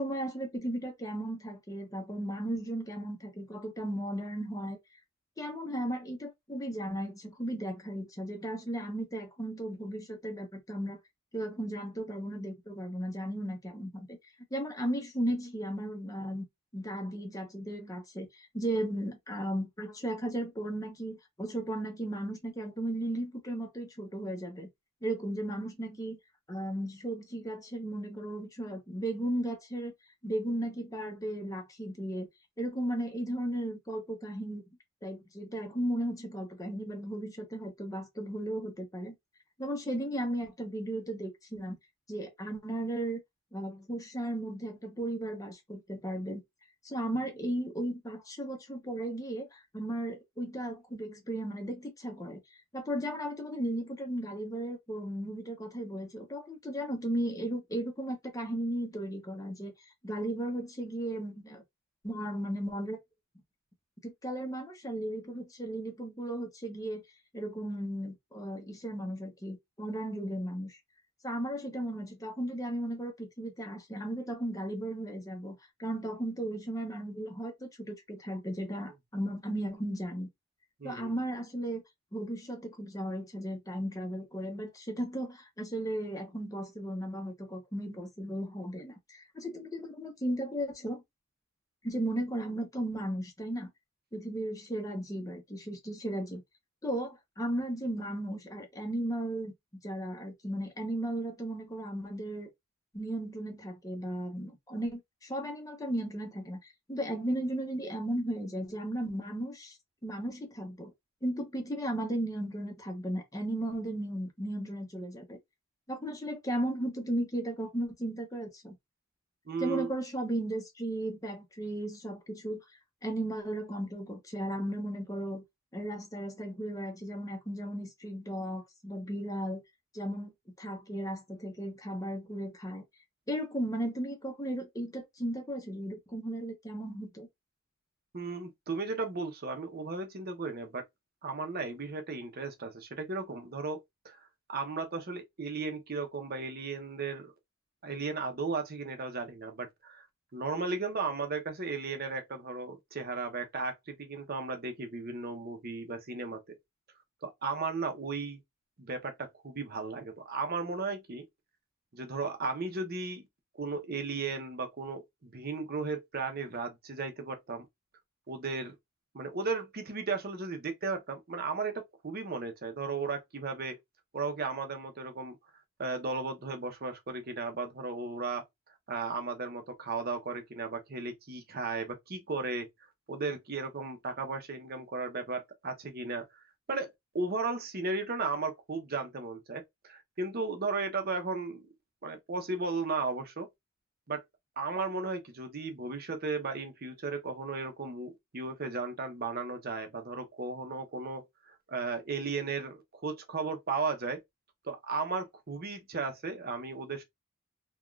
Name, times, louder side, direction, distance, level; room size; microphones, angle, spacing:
voice 1, 0.0-4.8 5.4-11.0 11.3-14.2 14.5-16.4 16.7-24.7 25.0-26.2 26.5-29.9 30.2-32.3 32.6-34.6 35.0-39.1 39.6-41.8 42.1-43.2 43.5-46.4 46.8-59.7 60.0-61.6 62.0-63.0 64.0-67.0 67.3-70.8 71.2-80.3 80.8-81.8 82.1-91.0 91.8-93.7 94.1-96.4 96.8-99.5 99.8-102.5 102.9-109.8 110.0-110.9 111.2-115.4 115.9-118.8 119.6-122.6 123.0-125.4 125.7-129.6 129.9-130.3 130.6-132.8 133.3-137.3, right 1 dB, 15° left, 0.7 m, -35 dB
voice 2, 80.8-81.1 119.5-119.9 138.1-140.8 141.2-143.8 144.0-144.2 144.5-147.3 147.8-150.1 150.3-156.4 157.2-158.4 158.8-161.2 161.9-163.2 163.6-167.7 168.3-168.8 169.1-173.8 174.1-175.4 175.8-178.4 178.9-182.7 183.1-186.2 186.7-191.6 192.0-193.5 194.1-194.2 194.6-204.2 204.6-207.0, right 4 dB, 50° right, 0.7 m, -35 dB
3.4 x 2.3 x 2.3 m
head